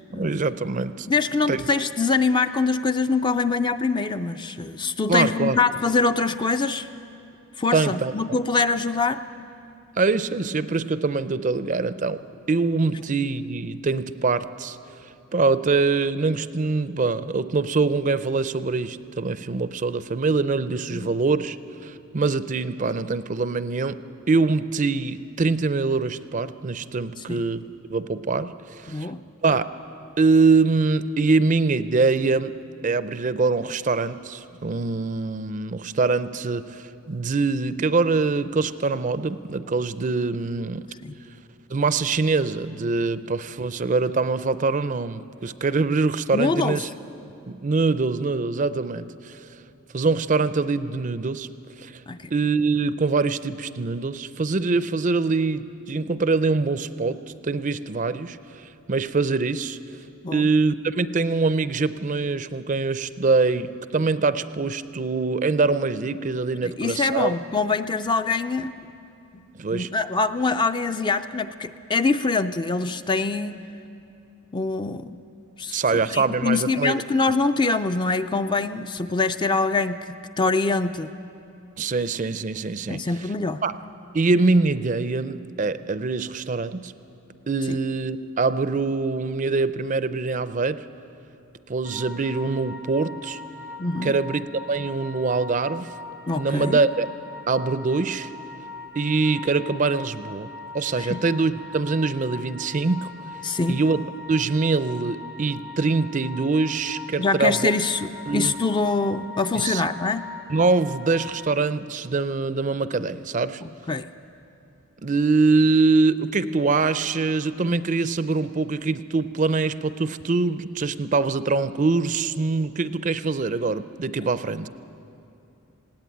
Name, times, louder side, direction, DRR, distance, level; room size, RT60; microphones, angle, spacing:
voice 1, 0.1-1.1 1.5-1.6 5.1-5.6 7.7-8.1 10.0-21.6 21.8-27.6 27.9-29.1 29.4-29.7 30.2-32.6 32.8-40.8 41.7-46.9 47.5-49.6 49.9-51.5 51.8-52.0 52.3-60.0 60.3-67.3 69.5-69.9 75.7-77.0 81.8-83.0 83.6-83.8 84.1-86.9 87.5-90.8 91.7-93.4 94.0-95.9 96.3-97.1 97.5-98.3 99.0-100.5 100.7-103.4 103.7-107.7 108.3-108.5 109.6-109.8 110.5-113.6 115.0-124.7, right 3 dB, 35° right, 14 dB, 0.5 m, -24 dB
voice 2, 1.1-6.9 7.6-9.2 20.9-21.1 27.2-27.4 28.9-29.2 41.0-41.2 46.3-46.8 52.1-52.3 60.2-60.5 66.6-68.8 69.7-73.6 74.5-75.2 75.6-81.1 82.9-83.6 87.7-87.8 93.8-94.2 96.2-96.8 101.0-101.2 103.4-103.8 107.2-110.3 113.6-114.1, left 3 dB, 20° left, 9 dB, 0.4 m, -24 dB
sound 1, 91.8-111.5, left 3 dB, 50° left, 1.0 m, -40 dB
19.5 x 17.0 x 9.2 m, 2.7 s
head